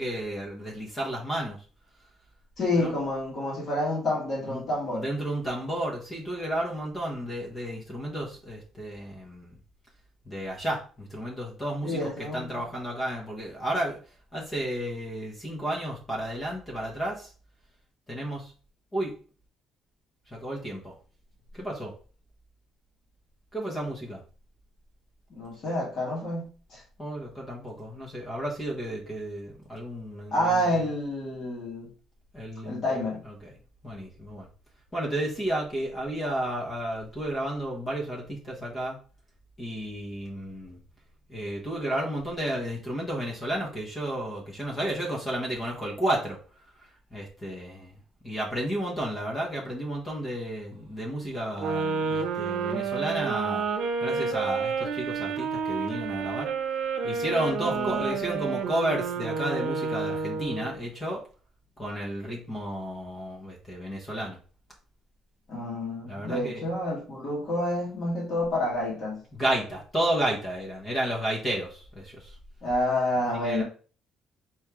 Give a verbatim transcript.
que deslizar las manos. Sí, ¿no? como, como si fueran un tam, dentro de un tambor. Dentro de un tambor, sí, tuve que grabar un montón de, de instrumentos este, de allá, instrumentos, todos músicos sí, que están trabajando acá, porque ahora hace cinco años para adelante, para atrás, tenemos... Uy, se acabó el tiempo. ¿Qué pasó? ¿Qué fue esa música? No sé, acá no fue. Oh, acá tampoco, no sé, habrá sido que, que algún... Ah, el... El, el timer. Ok, buenísimo, bueno. Bueno, te decía que había, uh, estuve grabando varios artistas acá y eh, tuve que grabar un montón de, de instrumentos venezolanos que yo, que yo no sabía, yo solamente conozco el cuatro. Este, y aprendí un montón, la verdad que aprendí un montón de, de música este, venezolana gracias a estos chicos artistas que vinieron a grabar. Hicieron, dos, hicieron como covers de acá de música de Argentina, hecho con el ritmo este, venezolano. Ah, la verdad de que hecho, el furruco es más que todo para gaitas. Gaitas, todo gaita eran, eran los gaiteros ellos. Ah, bueno.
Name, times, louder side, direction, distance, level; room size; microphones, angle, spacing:
voice 1, 0.0-1.6 2.7-2.9 4.5-9.5 10.2-14.0 14.3-17.3 18.1-18.5 18.9-19.1 20.3-20.9 21.5-21.9 23.5-24.2 27.0-30.8 32.3-33.5 33.8-34.5 34.9-39.0 39.6-40.8 41.3-46.4 46.8-47.9 48.2-53.6 54.0-56.5 57.0-61.2 61.8-64.4 66.0-66.7 69.3-72.3 73.3-73.6, right 1 dB, 20° left, 1.0 m, -32 dB
voice 2, 2.6-5.1 11.8-12.6 25.3-26.8 30.3-31.9 32.6-33.2 57.6-58.0 65.5-69.2 72.6-73.6, left 1 dB, 40° left, 1.9 m, -29 dB
sound 1, 51.6-60.8, right 5 dB, 80° right, 0.7 m, -30 dB
4.4 x 3.1 x 3.5 m
cardioid pair, 175°, 0 cm